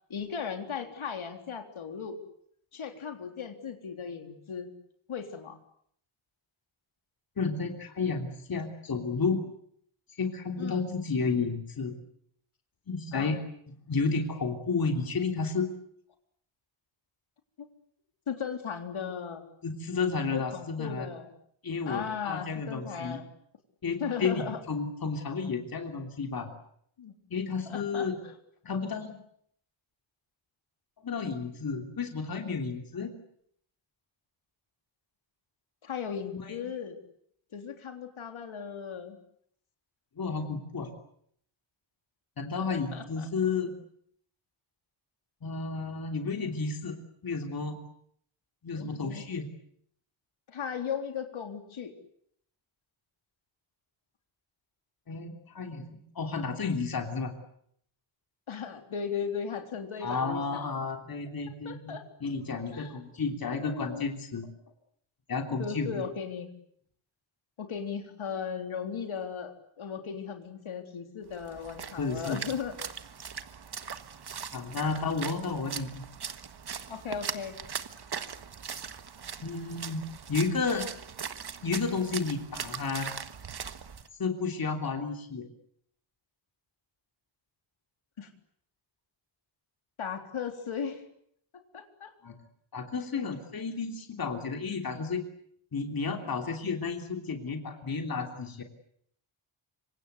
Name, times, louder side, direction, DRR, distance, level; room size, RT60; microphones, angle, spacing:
voice 1, 0.1-2.2 2.7-4.7 5.1-5.6 10.6-10.8 13.1-13.3 17.6-17.7 18.3-19.4 20.3-21.3 21.9-23.2 24.0-24.6 27.0-27.1 27.7-28.3 35.8-37.0 37.5-39.2 42.7-43.3 48.7-49.2 50.5-51.9 58.5-60.6 61.6-62.0 62.5-63.0 63.5-64.1 65.6-66.5 67.6-72.8 76.9-77.5 88.2-88.3 90.0-91.0 91.7-92.1, left 7 dB, 75° left, 5 dB, 3.7 m, -37 dB
voice 2, 7.4-9.4 10.2-12.0 12.9-13.4 13.9-15.7 19.6-21.1 21.6-23.2 23.8-26.5 27.3-28.2 28.6-29.2 31.0-33.1 36.3-36.7 40.2-40.9 42.4-43.7 45.4-47.9 48.6-49.5 55.1-57.3 60.0-61.9 62.2-64.5 65.3-65.9 72.0-72.4 74.5-76.0 79.4-80.9 81.6-83.1 84.2-85.5 92.2-92.4 92.7-95.2 95.7-98.6, left 4 dB, 45° left, 4 dB, 3.3 m, -32 dB
Splash splatter, 71.3-84.1, right 7 dB, 50° right, 1.6 m, -40 dB
26.5 x 26.0 x 8.2 m, 0.69 s
wide cardioid pair, 170°, 49 cm